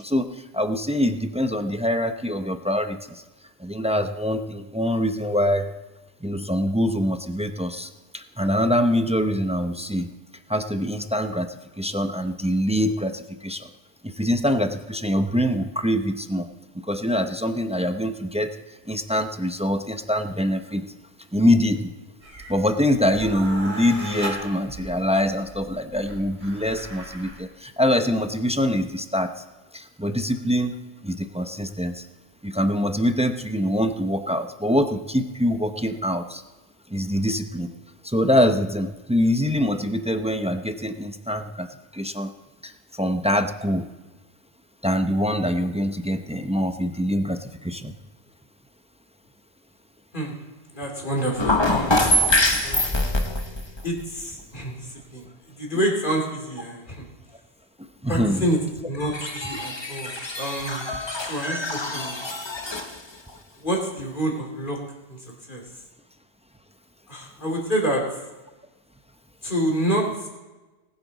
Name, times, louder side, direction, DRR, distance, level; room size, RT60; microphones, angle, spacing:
voice 1, 0.0-3.2 3.6-5.7 6.2-10.1 10.5-13.7 14.0-16.5 16.8-18.6 18.9-20.9 21.3-21.9 22.5-29.4 29.7-30.8 31.0-32.1 32.4-36.4 36.9-37.7 38.0-41.7 41.9-42.3 42.6-43.9 44.8-47.9 57.8-58.4, equal, 10° right, 7 dB, 0.4 m, -24 dB
sound 1, 22.2-27.4, right 1 dB, 85° right, 3.7 m, -37 dB
voice 2, 50.7-53.1 53.8-57.1 58.1-58.6 58.9-60.8 61.2-62.2 63.6-64.8 65.1-65.2 65.5-65.6 67.1-68.0 69.4-70.3, right 1 dB, 50° left, -2 dB, 2.8 m, -28 dB
sound 2, 51.4-54.2 58.9-63.0 63.3-63.4, left 1 dB, 25° left, 1.0 m, -24 dB
19.0 x 9.4 x 4.0 m, 1.1 s
omnidirectional pair, 1.1 m